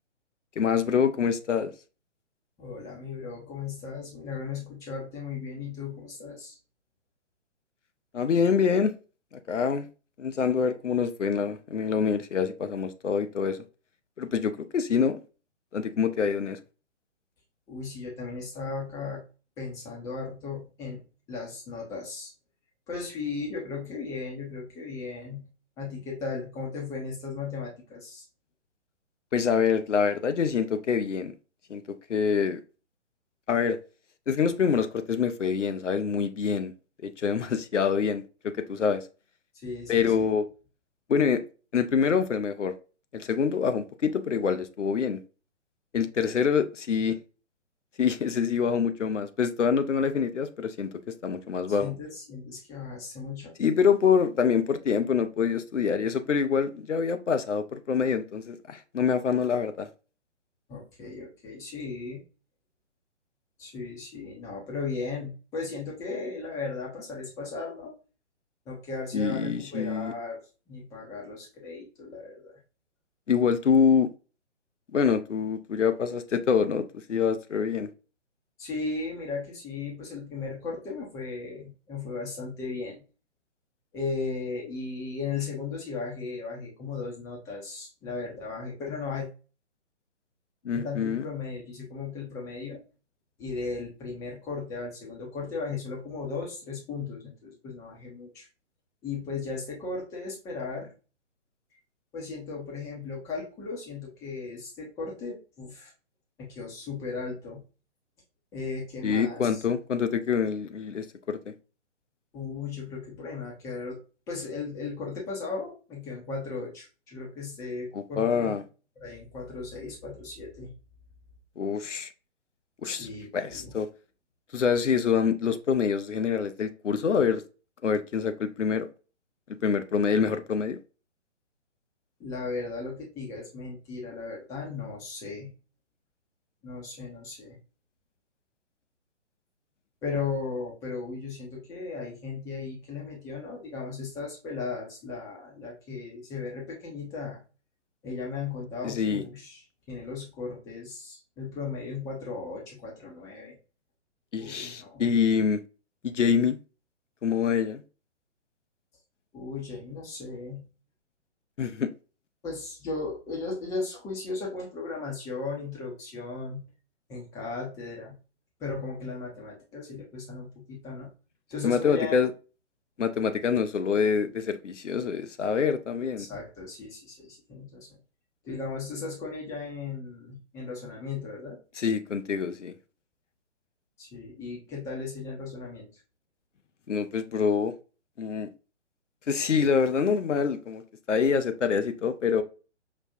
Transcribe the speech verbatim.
¿Qué más, bro? ¿Cómo estás? Hola, mi bro, ¿cómo estás? Milagro en escucharte muy bien. ¿Y tú cómo estás? Ah, bien, bien. Acá pensando a ver cómo nos fue en la, en la universidad, si pasamos todo y todo eso. Pero pues yo creo que sí, ¿no? ¿A ti cómo te ha ido en eso? Uy, sí, yo también estaba acá pensando harto en las notas. Pues sí, yo creo que bien, yo creo que bien. ¿A ti qué tal? ¿Cómo te fue en estas matemáticas? Pues a ver, la verdad yo siento que bien. Siento que... A ver, es que en los primeros cortes me fue bien, ¿sabes? Muy bien. De hecho, demasiado bien. Creo que tú sabes. Sí, sí, sí. Pero, bueno, en el primero fue el mejor. El segundo bajó un poquito, pero igual estuvo bien. El tercero sí, sí, ese sí bajó mucho más. Pues todavía no tengo las definitivas, pero siento que está mucho más bajo. ¿Sientes, sientes que bajaste mucho? Sí, pero por, también por tiempo no he podido estudiar y eso, pero igual ya había pasado por promedio, entonces ah, no me afano la verdad. Ok, ok, sí, sí, sí. No, pero bien. Pues siento que la verdad pasar es pasar, ¿no? No quedarse a Y sí, recuperar ni pagar los créditos, la verdad. igual tú, bueno, tú, tú ya pasaste todo, ¿no? Tú sí vas re bien. Sí, mira que sí, pues el primer corte me fue, me fue bastante bien. Eh, y en el segundo sí bajé, bajé como dos notas, la verdad, bajé, pero no bajé tanto el Ujú. promedio, yo hice como que el promedio, y del primer corte al segundo corte bajé solo como dos, tres puntos, entonces pues no bajé mucho. Y pues ya este corte, esperar, pues siento, por ejemplo, cálculo, siento que este corte, uf, me quedó súper alto. Eh, ¿qué ¿Y más? cuánto? ¿Cuánto te quedó el- el- este corte? Uy, yo creo que por ahí me va a quedar. Pues el, el corte pasado me quedó en cuatro punto ocho. Yo creo que este Opa, corte por ahí en cuatro punto seis, cuatro punto siete. uff, uff, Sí, papi. esto. ¿Tú sabes si eso dan los promedios generales del curso? A ver, a ver quién sacó el primero. El primer promedio, el mejor promedio. La verdad, lo que te diga es mentira. La verdad, no sé. No sé, no sé. Pero, pero, uy, yo siento que hay gente ahí que le metió, ¿no? Digamos, estas peladas, la, la que se ve re pequeñita, ella me han contado que, Sí, uy, tiene los cortes, el promedio en cuatro punto ocho, cuatro punto nueve. y, Uy, no. y, y Jamie, ¿cómo va ella? Uy, Jamie, no sé. Pues yo, ella, ella es juiciosa con programación, introducción, en cátedra, pero como que las matemáticas sí le cuestan un poquito, ¿no? ¿Tú Es que estás todavía? matemáticas, matemáticas no es solo de, de ser vicioso, es saber también. Exacto, sí, sí, sí, sí, tienes razón. Digamos, tú estás con ella en, en razonamiento, ¿verdad? Sí, contigo, sí. Sí, ¿y qué tal es ella en razonamiento? No, pues, bro. mm, Pues sí, la verdad normal, como que está ahí, hace tareas y todo, pero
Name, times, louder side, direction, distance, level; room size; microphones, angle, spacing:
voice 1, 0.6-1.7 8.1-8.9 9.5-9.9 10.2-13.6 14.2-15.2 15.7-16.6 29.3-31.3 31.7-32.6 33.5-33.8 34.3-36.7 37.0-39.1 39.9-40.4 41.1-41.4 41.7-42.7 43.1-45.2 45.9-47.2 48.0-50.9 51.2-51.9 53.6-59.9 69.1-70.1 73.3-74.1 74.9-77.9 90.6-91.2 109.0-111.5 117.9-118.6 121.6-122.1 122.8-123.1 123.3-123.9 124.5-127.4 127.8-128.9 129.6-130.8 148.8-149.2 154.3-155.6 156.0-156.6 157.2-157.8 161.6-161.9 171.6-172.3 173.0-176.3 181.8-182.7 186.9-187.7 188.2-188.5 189.3-190.8 191.1-192.4, left 6 dB, 85° left, 0.6 m, -26 dB
voice 2, 2.6-6.6 17.7-19.2 19.6-22.3 22.9-25.5 25.8-28.3 39.6-40.2 51.7-53.5 60.7-62.2 63.6-67.9 68.7-70.4 70.7-72.6 78.6-83.0 83.9-89.3 90.7-92.8 93.4-98.5 99.0-100.9 102.1-105.9 106.4-107.6 108.5-109.6 112.3-114.0 114.3-118.6 119.0-120.7 122.8-123.7 132.2-135.5 136.6-137.6 140.0-147.4 148.0-153.6 154.4-155.1 159.3-160.7 162.4-166.7 167.1-168.2 168.6-171.1 171.5-172.2 176.2-178.0 178.4-181.6 184.0-185.9, left 4 dB, 10° left, 0.6 m, -36 dB
5.1 x 2.2 x 2.6 m
figure-of-eight pair, 135°, 35 cm